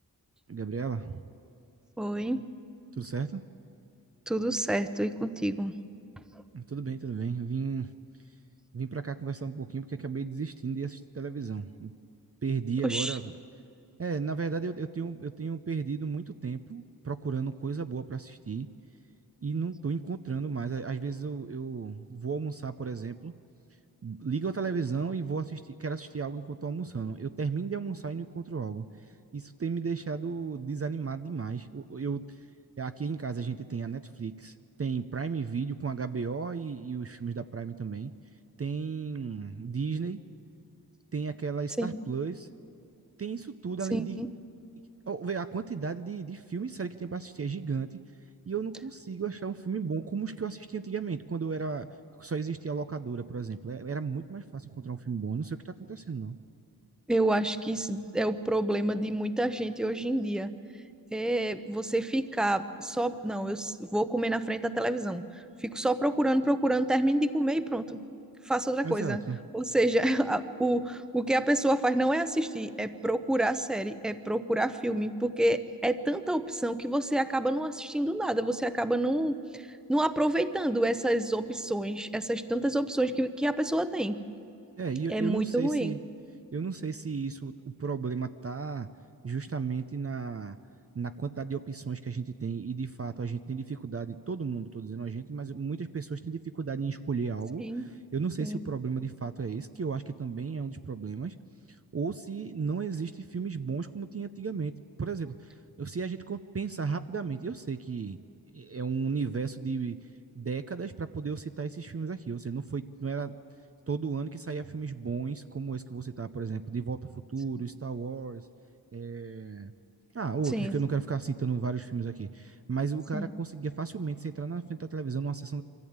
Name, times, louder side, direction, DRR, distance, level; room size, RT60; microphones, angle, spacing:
voice 1, 0.5-1.3 2.9-3.4 6.5-7.9 8.7-11.9 12.4-13.3 14.0-18.7 19.4-23.3 24.0-29.1 29.3-32.5 32.8-38.1 38.6-40.2 41.1-42.5 43.2-44.2 45.1-48.0 48.5-51.9 52.2-56.4 68.8-69.4 84.8-86.0 86.5-88.9 89.2-90.6 90.9-101.3 101.7-104.7 105.0-108.2 108.5-110.1 110.4-113.4 113.9-118.5 118.9-119.7 120.1-125.6, right 5 dB, 40° right, 10 dB, 0.6 m, -34 dB
voice 2, 2.0-2.4 4.3-5.7 12.8-13.2 41.8-42.0 43.9-44.3 57.1-60.5 61.1-65.2 65.6-68.0 68.4-69.2 69.5-84.2 85.1-86.0 97.6-97.9 98.4-98.6 120.5-120.7 123.1-123.3, right 1 dB, ahead, 11 dB, 0.7 m, -28 dB
23.5 x 14.5 x 8.7 m, 2.6 s
wide cardioid pair, 90°, 37 cm